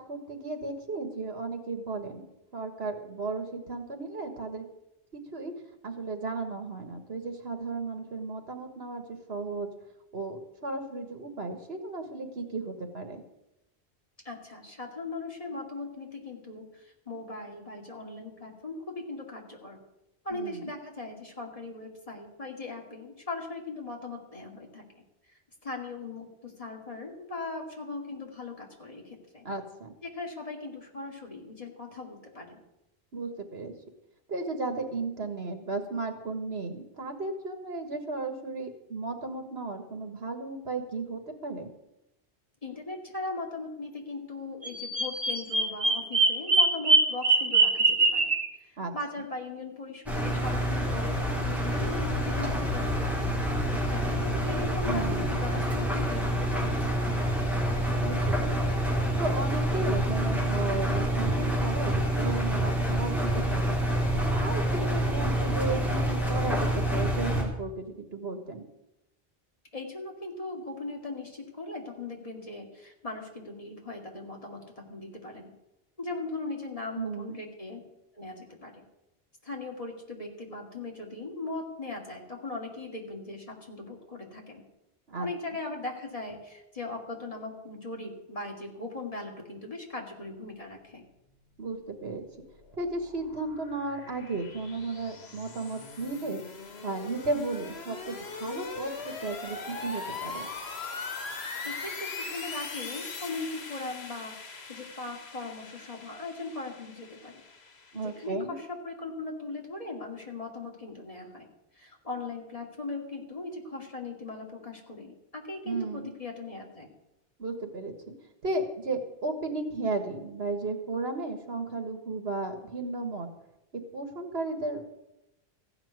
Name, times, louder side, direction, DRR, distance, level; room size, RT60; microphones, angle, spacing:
voice 1, 0.0-4.7 5.1-5.5 5.8-9.7 10.1-13.2 20.3-20.7 29.5-29.9 33.1-33.7 34.3-41.7 48.8-48.9 54.8-55.4 58.0-58.8 59.2-63.8 64.3-68.6 76.9-77.4 85.1-85.3 91.6-92.2 92.8-96.4 96.8-100.5 107.9-108.5 115.6-116.1 117.4-117.9 118.4-123.3 123.9-124.9, right 3 dB, 70° right, 6 dB, 1.9 m, -34 dB
voice 2, 14.2-19.8 20.2-25.0 25.6-29.4 30.0-32.6 42.6-48.3 48.6-53.5 53.9-57.2 69.7-75.5 76.0-77.8 78.1-78.8 79.4-84.6 85.2-91.0 101.6-107.3 107.9-111.5 111.7-116.9, left 3 dB, 35° left, 0 dB, 2.5 m, -39 dB
Bird vocalization bird call bird song, 44.6-48.5, right 3 dB, 45° right, 1.4 m, -23 dB
Engine, 50.1-67.4, equal, ahead, 3.6 m, -27 dB
sound 1, 92.2-108.3, left 4 dB, 85° left, 1.5 m, -41 dB
15.0 x 5.9 x 9.5 m, 0.88 s
omnidirectional pair, 1.1 m